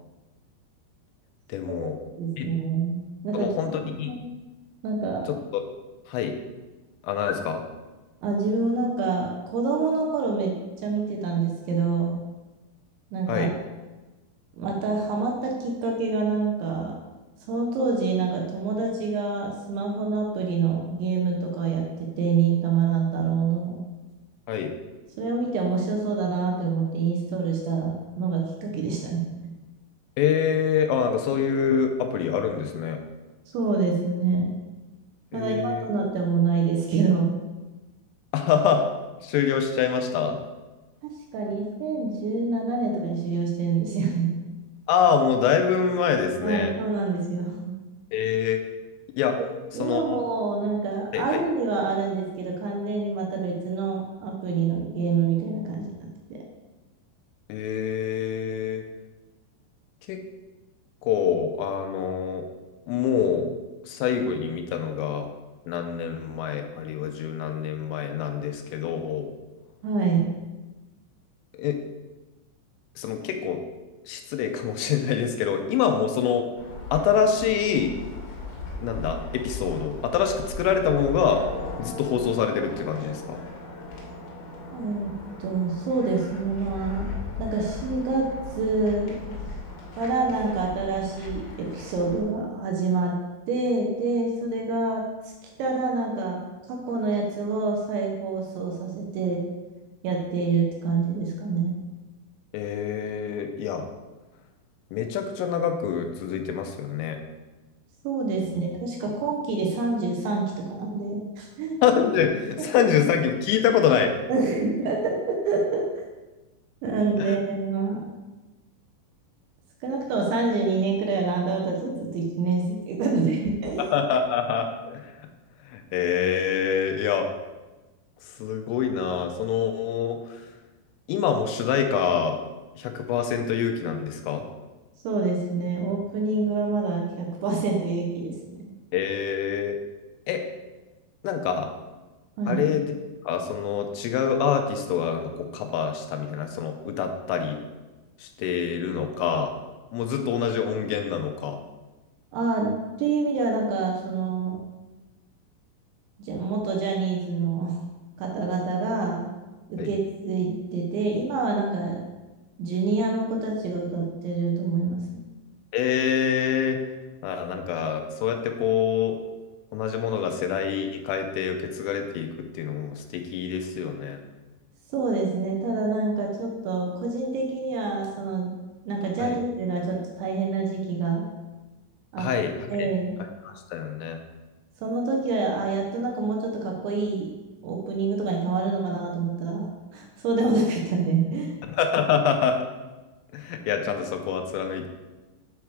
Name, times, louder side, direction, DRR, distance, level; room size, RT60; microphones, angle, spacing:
voice 1, 1.5-2.0 2.4-2.5 3.3-4.1 5.3-5.6 6.1-6.3 7.0-7.6 13.3-13.5 24.5-24.7 30.2-33.0 35.3-35.8 38.3-38.9 39.2-40.4 44.9-46.7 48.1-48.6 49.2-49.4 49.8-50.2 51.1-51.4 57.5-58.9 60.1-60.2 61.0-62.5 62.9-63.5 63.8-65.3 65.7-69.3 71.5-71.8 73.0-73.6 74.1-76.5 76.9-77.9 78.8-81.4 81.8-83.4 102.5-103.9 104.9-107.2 108.4-108.6 111.8-114.2 117.2-117.4 123.8-125.1 125.7-127.3 128.4-130.4 131.1-132.4 132.8-134.5 138.9-139.8 140.3-140.4 141.2-141.7 142.5-142.9 143.2-147.6 148.2-149.5 149.9-151.6 159.8-159.9 165.7-166.8 167.2-169.2 169.7-172.3 172.5-174.2 179.2-179.4 182.2-182.9 183.5-184.2 191.7-192.7 193.3-194.9, left 8 dB, 85° left, 6 dB, 3.2 m, -25 dB
voice 2, 2.2-3.6 4.0-4.2 4.8-5.2 8.2-10.5 10.8-12.2 13.1-13.5 14.6-16.9 17.5-23.8 25.2-29.2 33.5-34.5 35.3-37.3 41.3-44.5 46.4-47.7 49.7-56.1 69.8-70.3 84.7-85.1 85.4-88.3 88.5-89.2 89.9-93.1 93.5-95.0 95.6-99.4 100.0-101.8 108.0-110.4 110.7-111.8 112.8-112.9 114.3-116.1 116.8-118.0 119.8-123.8 135.0-138.7 142.4-142.6 152.3-152.7 153.0-154.6 156.2-157.8 158.2-159.3 159.7-162.0 162.6-165.2 174.9-178.5 178.9-181.3 182.1-182.3 182.7-183.2 184.8-187.3 187.6-191.5, right 4 dB, 75° right, 0 dB, 2.9 m, -26 dB
Suzdal Cathedral of the Nativity, 76.6-92.2, left 3 dB, 65° left, 3.0 m, -37 dB
8.2 x 4.6 x 4.8 m, 1.1 s
omnidirectional pair, 5.8 m